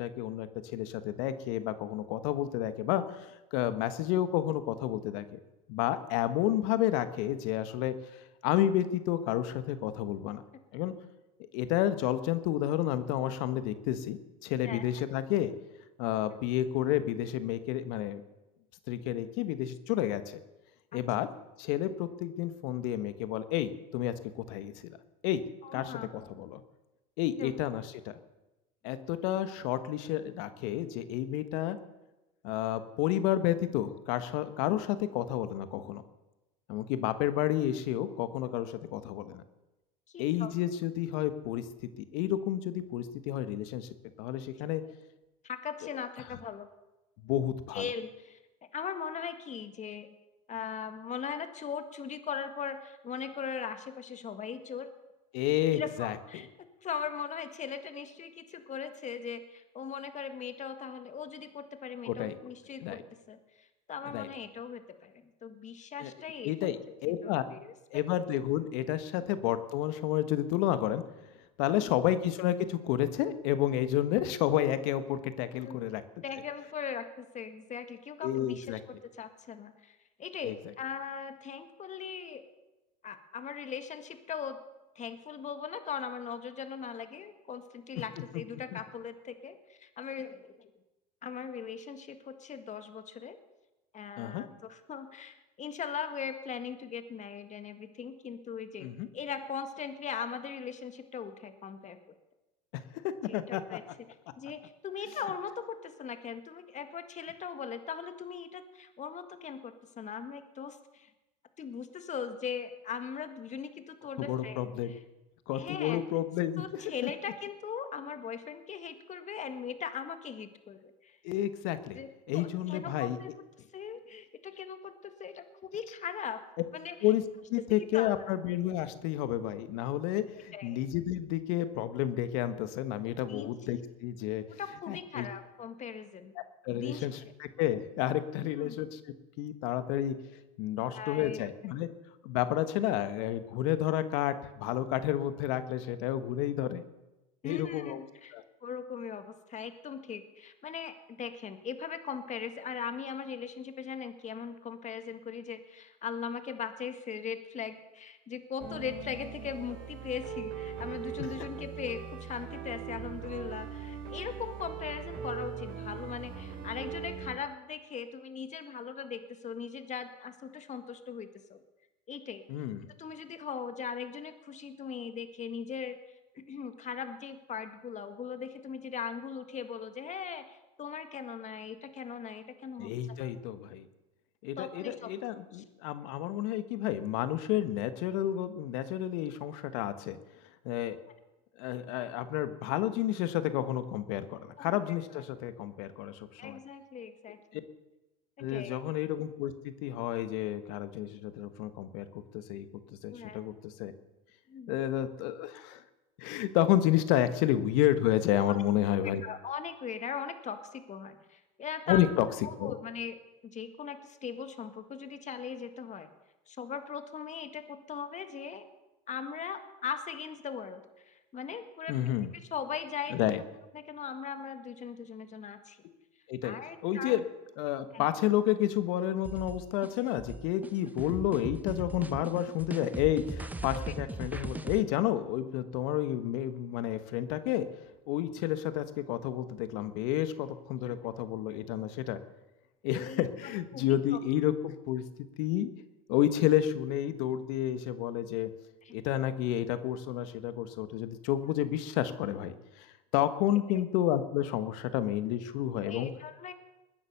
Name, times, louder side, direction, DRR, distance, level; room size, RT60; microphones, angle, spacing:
voice 1, 0.0-5.4 5.7-7.9 8.4-10.4 10.7-10.9 11.5-15.5 16.0-18.2 18.9-20.4 20.9-21.3 21.6-24.7 25.2-25.4 25.7-26.6 27.2-28.2 28.8-31.8 32.4-36.0 36.7-39.4 40.2-41.6 42.0-43.9 44.2-44.8 47.2-47.9 55.3-56.1 62.1-62.4 62.8-63.0 64.1-64.3 66.0-66.1 66.4-67.4 67.9-71.0 71.6-76.0 78.2-78.8 80.4-80.5 88.7-88.8 94.2-94.4 98.8-99.1 102.7-103.8 114.2-114.9 115.5-117.1 121.2-122.0 122.3-123.2 127.0-127.2 127.5-134.4 134.9-135.3 136.4-139.0 139.4-140.1 140.6-141.9 142.2-146.8 147.4-148.0 148.3-148.4 172.5-172.9 182.8-183.9 184.4-190.2 190.6-191.0 191.6-196.6 198.4-202.7 203.0-203.9 204.7-205.8 206.2-209.2 211.9-212.3 212.6-212.8 221.9-222.3 223.1-223.4 226.3-226.6 226.8-227.2 227.6-237.7 238.1-242.2 242.8-245.0 245.4-245.7 246.1-248.5 248.9-252.9 253.1-256.1, left 12 dB, 65° left, 12 dB, 1.3 m, -30 dB
voice 2, 25.6-26.3 27.4-27.5 40.1-40.5 45.4-46.7 47.7-48.4 48.7-50.1 50.5-54.9 55.7-66.5 67.2-68.0 71.7-71.9 75.6-75.8 76.2-78.8 79.1-82.4 83.0-84.6 85.0-90.7 91.2-93.4 93.9-102.0 103.3-103.8 104.4-111.1 111.6-115.0 115.5-116.0 116.6-121.2 121.9-122.1 122.3-123.3 123.7-126.4 126.7-127.1 127.8-128.3 130.5-130.8 133.3-133.5 134.6-136.3 136.7-137.1 138.6-138.8 140.7-141.5 147.4-148.3 148.6-171.6 172.1-172.4 173.0-176.0 176.3-183.3 184.6-185.6 194.6-195.2 196.4-197.6 198.5-198.8 203.1-203.4 204.5-204.8 208.4-208.5 209.0-212.0 212.4-213.2 213.4-216.1 216.5-218.6 219.1-222.1 222.5-223.2 223.7-225.8 226.4-227.1 227.9-228.1 233.7-234.0 242.9-244.2 248.8-249.0 255.8-256.5, left 7 dB, 35° left, 9 dB, 1.7 m, -40 dB
sound 1, 158.6-167.4, right 8 dB, 50° right, 3.9 m, -40 dB
sound 2, 229.2-234.8, right 2 dB, 5° right, 0.8 m, -39 dB
21.5 x 9.8 x 6.7 m, 1.0 s
hypercardioid pair, 85°, 21 cm